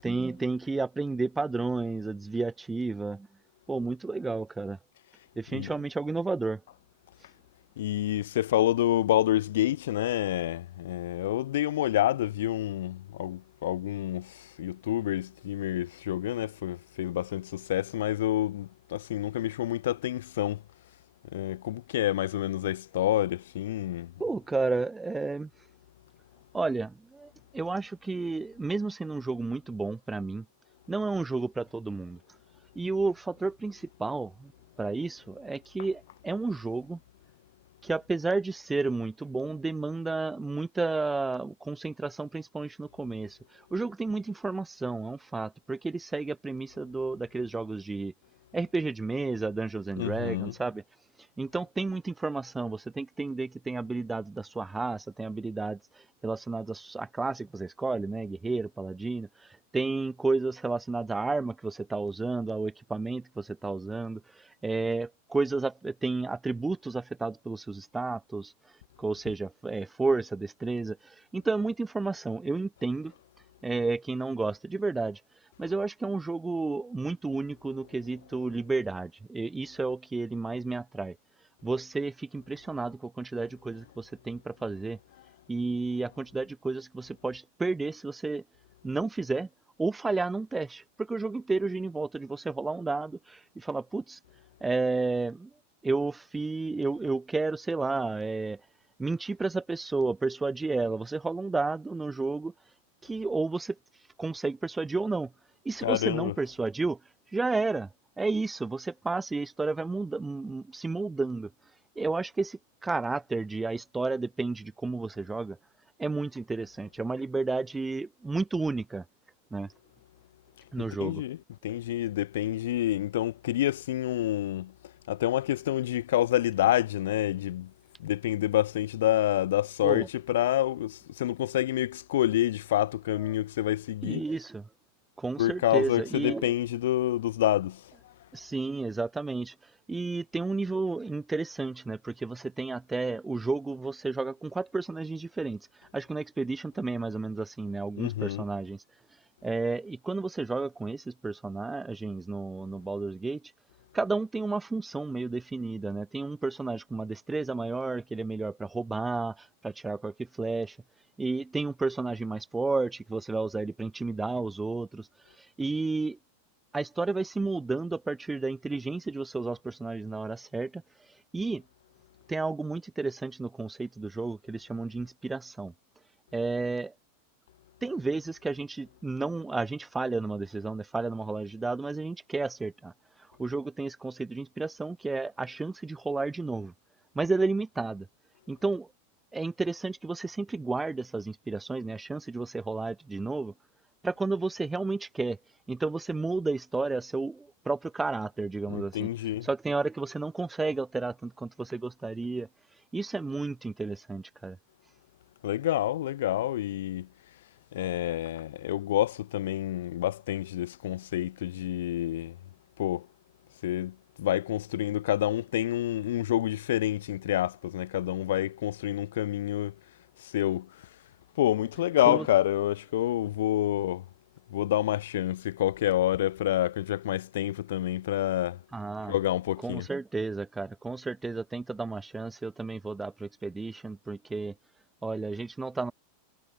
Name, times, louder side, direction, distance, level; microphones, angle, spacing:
voice 1, 0.0-3.3 3.7-4.8 5.4-6.6 24.2-25.5 26.5-30.4 30.9-32.2 32.7-34.5 34.8-37.0 37.8-48.1 48.5-50.8 51.4-68.5 69.0-73.1 73.6-75.2 75.6-81.2 81.6-85.0 85.5-88.4 88.8-89.5 89.8-94.2 94.6-95.5 95.8-98.6 99.0-102.5 103.0-103.8 104.2-105.3 105.6-107.0 107.3-107.9 108.2-111.5 112.0-115.6 116.0-119.0 119.5-119.7 120.7-121.2 129.8-130.1 133.2-133.3 134.0-134.6 135.2-136.5 138.3-139.5 139.9-145.6 145.9-148.8 149.4-153.4 153.9-160.8 161.2-165.1 165.4-166.2 166.7-170.8 171.3-171.6 172.3-175.7 176.3-176.9 177.8-182.9 183.4-186.7 187.1-188.1 188.5-188.9 189.3-193.5 194.0-195.4 195.7-199.1 199.4-202.5 202.9-204.6 222.1-222.3 228.7-229.2 229.6-234.5 235.0-235.9, right 3 dB, 10° right, 0.8 m, -32 dB
voice 2, 7.8-20.6 21.3-24.1 50.0-50.5 105.8-106.3 121.0-121.4 121.6-124.7 125.1-127.7 128.0-134.2 135.4-137.8 148.0-148.4 198.7-199.5 205.4-207.1 207.7-212.4 212.8-213.1 213.6-219.7 220.2-220.7 221.4-224.0 224.5-228.6 229.1-229.9, left 13 dB, 60° left, 1.3 m, -28 dB
figure-of-eight pair, 90°, 0 cm